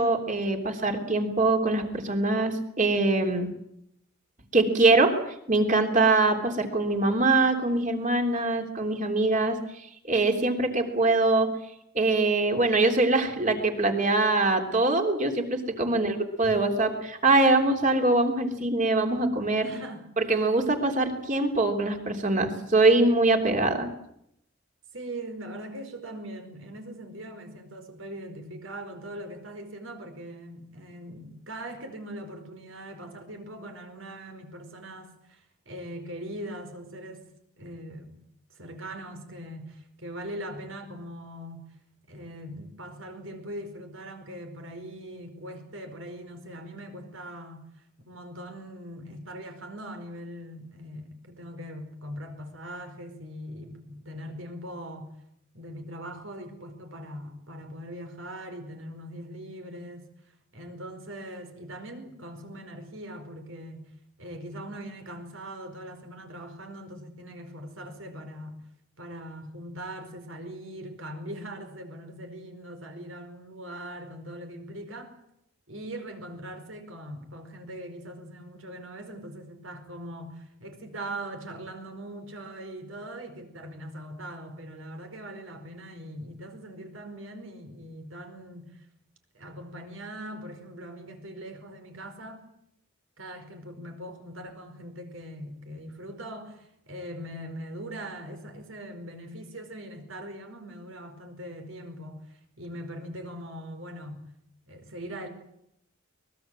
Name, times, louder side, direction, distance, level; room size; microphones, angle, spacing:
voice 1, 0.0-3.5 4.5-9.6 10.0-11.5 11.9-16.1 16.4-19.7 20.2-23.9, right 2 dB, 35° right, 3.4 m, -23 dB
voice 2, 19.6-20.1 24.9-37.2 37.6-38.2 38.5-41.7 42.1-47.7 48.0-55.2 55.5-60.1 60.5-63.9 64.2-68.6 69.0-75.1 75.7-88.8 89.3-92.4 93.2-104.3 104.7-105.3, right 1 dB, 75° right, 4.9 m, -41 dB
24.0 x 20.5 x 7.7 m
head